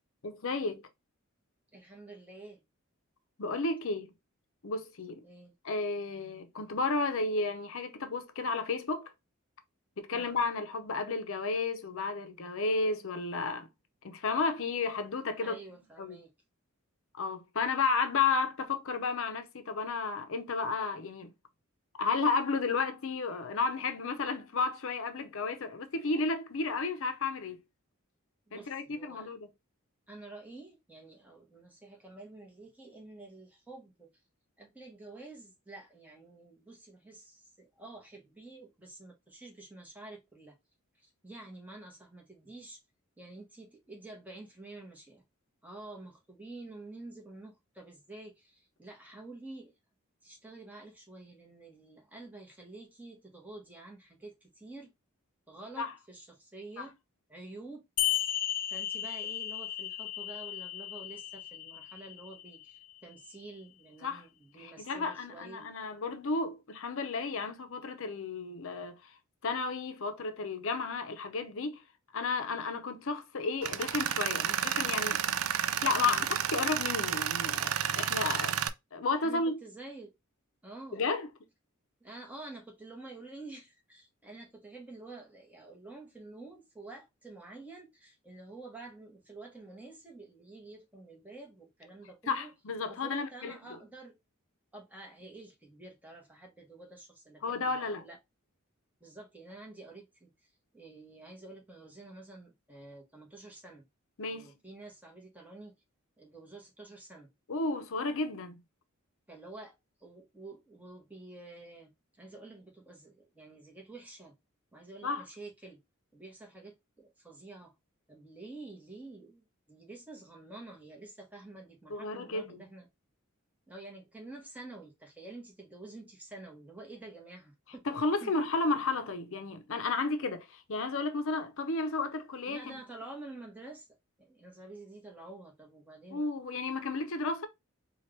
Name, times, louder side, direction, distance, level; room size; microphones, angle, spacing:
voice 1, 0.2-0.8 3.4-4.1 4.6-5.2 5.6-9.1 10.0-13.7 14.0-15.6 16.0-16.2 17.2-21.3 22.0-27.6 28.5-29.5 55.8-55.9 64.0-64.2 64.6-69.1 69.4-71.8 72.1-75.2 75.6-78.6 78.9-79.6 80.9-81.3 92.3-93.5 97.4-98.0 104.2-104.5 107.5-108.6 115.0-115.2 121.9-122.6 127.9-132.8 136.1-137.5, left 4 dB, 70° left, 0.7 m, -32 dB
voice 2, 1.7-2.6 5.2-5.5 10.1-10.4 15.4-16.3 28.5-29.3 30.1-34.1 34.6-40.6 41.0-42.8 43.2-45.2 45.6-49.7 50.2-54.9 55.5-57.0 57.3-57.8 58.7-65.7 76.0-76.4 79.2-80.1 80.6-81.0 82.0-92.5 92.9-94.2 94.7-98.2 99.0-100.3 100.7-103.9 104.2-105.7 106.2-107.3 109.3-109.7 110.0-111.9 112.2-114.3 114.7-115.8 116.1-117.7 118.1-122.9 123.7-127.8 128.2-128.3 132.5-133.9 134.2-136.2, right 2 dB, 10° right, 1.2 m, -49 dB
sound 1, 58.0-63.0, left 13 dB, 40° left, 0.4 m, -35 dB
Tools, 73.6-78.7, right 10 dB, 80° right, 0.4 m, -31 dB
4.4 x 2.4 x 3.2 m
head